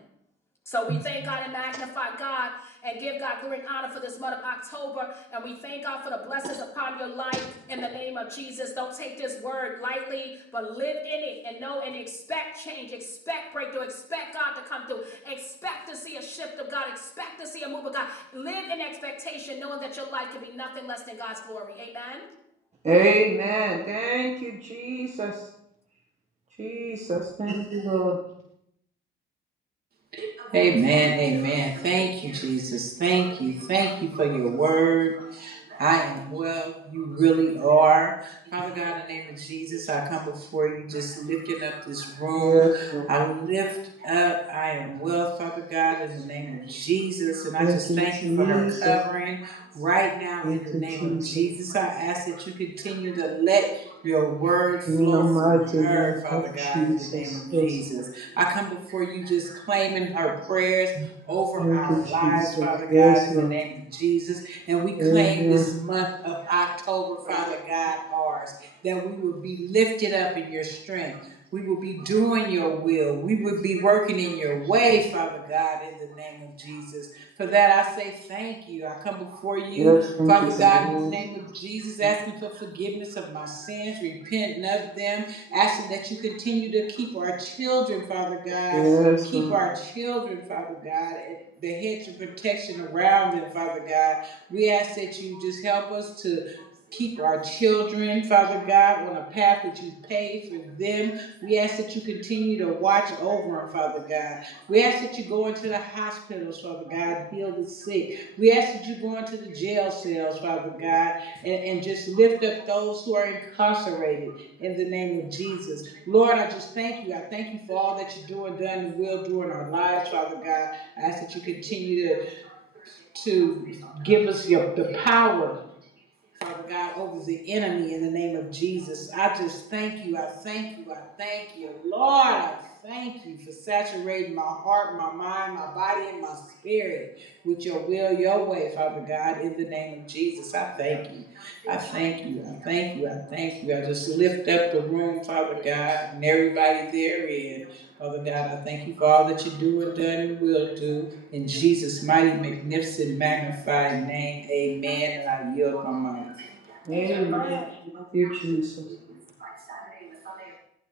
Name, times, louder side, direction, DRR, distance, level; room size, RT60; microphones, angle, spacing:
voice 1, 0.7-2.5 2.8-3.9 4.2-5.1 5.3-6.0 6.3-6.4 6.8-7.4 7.7-10.3 10.5-12.0 12.3-12.4 12.7-12.8 13.3-14.5 14.9-15.0 15.3-15.4 15.6-15.7 16.0-16.4 16.7-16.9 17.2-17.3 17.5-18.0 18.3-20.2 20.6-22.2 156.9-157.7, equal, 15° left, -3 dB, 4.0 m, -33 dB
voice 2, 22.8-25.4 26.6-28.2 42.4-43.1 47.6-48.9 50.4-51.4 54.9-57.8 61.0-61.1 61.6-63.5 64.3-64.4 65.0-65.6 67.3-67.5 79.8-80.3 80.6-81.1 88.7-89.5 156.9-157.6 158.0-158.9, right 3 dB, 35° right, -2 dB, 1.6 m, -23 dB
voice 3, 30.1-88.9 89.2-96.7 96.9-125.6 126.3-157.5 158.2-158.4 158.8-160.6, right 5 dB, 50° right, -2 dB, 2.5 m, -26 dB
15.0 x 11.0 x 3.3 m, 0.76 s
cardioid pair, 90°, 20 cm